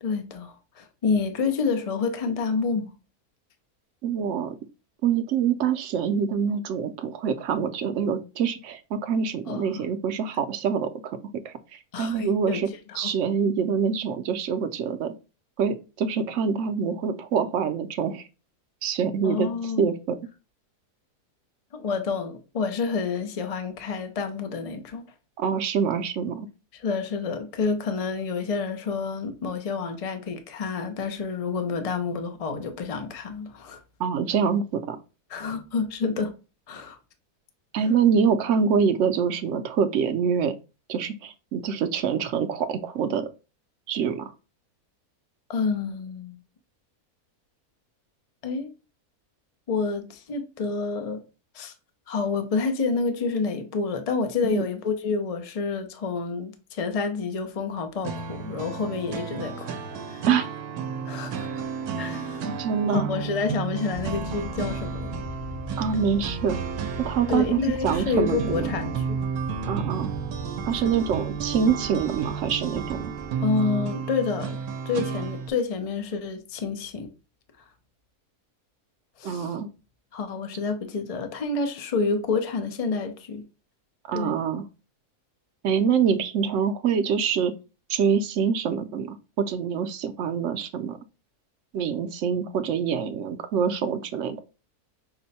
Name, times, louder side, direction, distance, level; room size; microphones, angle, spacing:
voice 1, 0.0-2.9 9.5-9.8 11.9-12.6 12.9-13.1 19.2-19.9 21.7-25.0 26.8-33.8 35.3-36.3 36.7-37.0 45.5-46.4 48.4-48.7 49.7-51.2 51.5-51.7 52.1-59.7 60.1-60.3 61.1-61.5 62.0-62.6 62.9-65.1 67.3-69.0 70.8-70.9 73.4-74.6 74.9-77.1 79.2-79.5 80.1-83.4 84.1-84.3, left 4 dB, 55° left, 0.3 m, -28 dB
voice 2, 4.0-4.6 5.0-10.9 11.4-12.7 13.0-15.1 15.6-18.2 18.8-19.5 19.8-20.2 25.4-26.5 34.0-35.0 37.7-40.5 40.9-43.3 43.9-44.3 54.4-54.6 60.3-60.5 62.4-63.1 65.8-66.6 67.0-68.7 69.7-70.1 70.7-73.1 79.2-79.7 84.1-84.6 85.6-87.5 87.9-91.0 91.7-94.4, right 7 dB, 65° right, 0.8 m, -25 dB
sound 1, 58.0-75.5, right 6 dB, 80° right, 1.1 m, -32 dB
sound 2, 63.9-74.0, left 1 dB, 85° left, 3.4 m, -39 dB
6.0 x 2.1 x 4.1 m
omnidirectional pair, 1.6 m